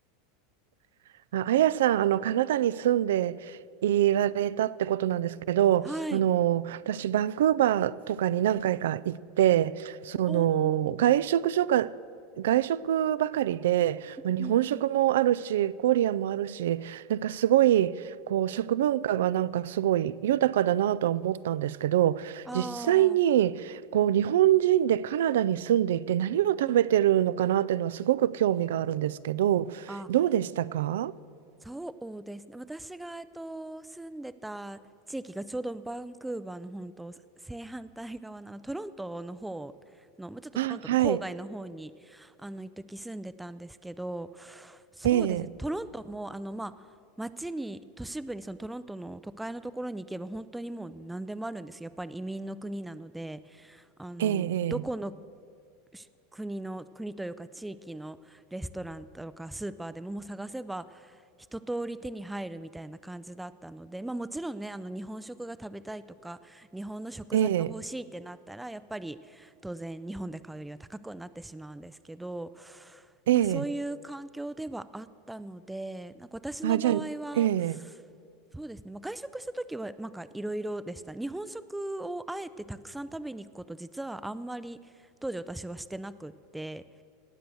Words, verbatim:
あ、あやさん、あの、カナダに住んでいられたってことなんですけど、あはい。の、私、バンクーバーとかに何回か行って、そおう、の、外食所が、外食ばかりで、まあ、日本うんうん。食もあるし、コリアンもあるし、なんかすごい、こう、食文化がなんかすごい豊かだなとは思ったんですけど、実際あに、こう、日本人でカナダに住んでいて何を食べてるのかなっていうのはすごく興味があるんですけど、あ、あ、どうでしたか？そうですね。私が、えっと、住んでた地域がちょうどバンクーバーの本当正反対側の、あのトロントの方の、もうちょっとトロンあ、トのはい。郊外の方に、あの、一時住んでたんですけど、えそうですね。トえ、ロントも、あの、まあ、街に、都市部に、そのトロントの都会のところに行けば、本当にもう何でもあるんですよ。やっぱり移民の国なので、あえの、どこえ、のし国の国というか地域のレストランとかスーパーでももう探せば一通り手に入るみたいな感じだったので、まあ、もちろんね、あの日本食が食べたいとか日本の食え材が欲しいってなったらやっぱり当然日本で買うよりは高くなってしまうんですけど、え、えそういうえ。環境ではあったので、なんか私あ、の場じゃあ、え合はえ、そうですね、まあ、外食した時はなんかいろいろでした。日本食をあえてたくさん食べに行くこと実はあんまり当時私はしてなくって。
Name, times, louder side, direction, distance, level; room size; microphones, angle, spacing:
voice 1, 1.3-11.9 12.4-31.1 40.6-41.2 45.0-45.5 54.2-54.8 67.3-67.7 73.3-73.6 76.6-77.1 77.3-77.8, right 12 dB, 85° right, 0.3 m, -25 dB
voice 2, 5.8-6.2 10.3-11.0 14.4-14.8 22.5-23.2 26.7-26.8 29.9-30.1 31.6-34.8 35.1-39.7 40.2-46.9 47.2-55.2 55.9-56.1 56.3-61.2 61.5-77.5 78.5-84.9 85.2-86.8, right 1 dB, 5° right, 0.4 m, -38 dB
18.0 x 7.8 x 6.9 m
supercardioid pair, 130°, 0 cm